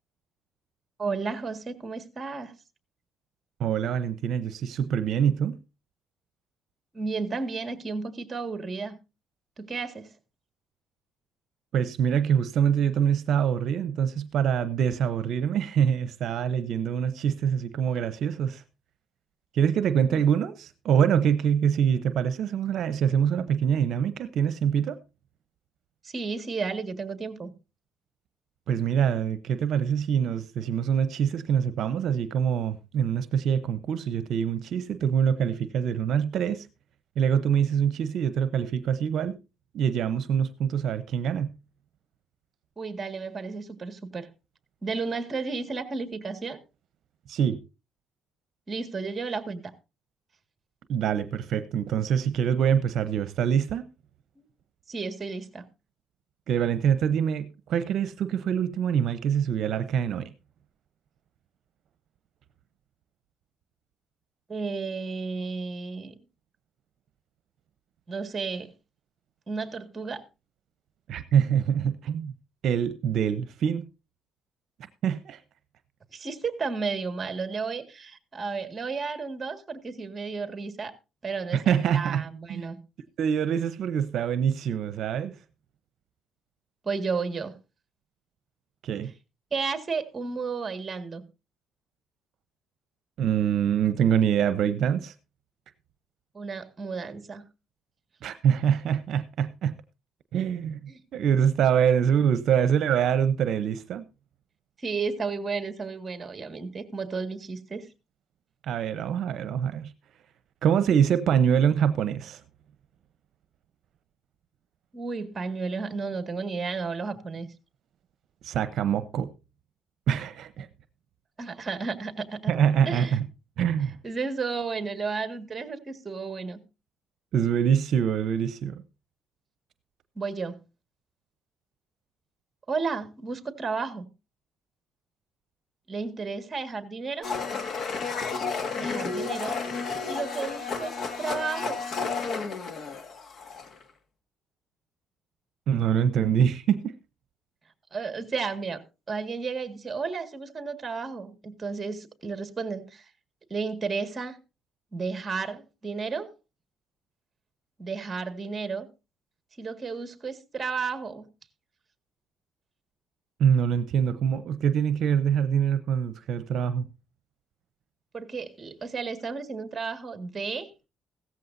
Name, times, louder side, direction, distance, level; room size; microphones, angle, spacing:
voice 1, 1.0-2.5 6.9-9.0 9.6-10.1 26.0-27.5 42.8-44.3 44.8-46.6 48.7-49.7 54.9-55.6 64.5-66.2 68.1-68.7 69.5-70.2 76.1-80.9 81.2-82.8 86.8-87.5 89.5-91.2 96.3-97.4 104.8-107.9 114.9-117.5 121.4-122.5 122.9-123.2 124.0-126.6 130.2-130.6 132.7-134.1 135.9-137.3 138.8-139.6 140.1-141.9 147.9-153.0 153.5-154.4 154.9-156.3 157.8-158.9 159.6-161.3 168.1-170.7, right 4 dB, 25° right, 1.9 m, -33 dB
voice 2, 3.6-5.6 11.7-18.6 19.5-25.0 28.7-36.7 37.2-39.3 39.7-41.5 47.3-47.6 50.9-53.8 56.5-60.3 71.1-72.3 72.6-73.8 75.0-75.4 81.5-82.7 83.2-85.3 88.8-89.1 93.2-95.1 98.2-99.7 100.3-100.8 101.1-104.0 108.6-109.9 110.6-112.4 118.4-119.3 120.1-120.7 122.5-123.3 123.6-124.0 127.3-128.8 145.7-146.9 163.4-166.9, right 8 dB, 65° right, 0.8 m, -25 dB
Domestic sounds home sounds, 137.2-143.8, left 4 dB, 50° left, 1.8 m, -32 dB
16.0 x 14.0 x 2.7 m
cardioid pair, 115°, 0 cm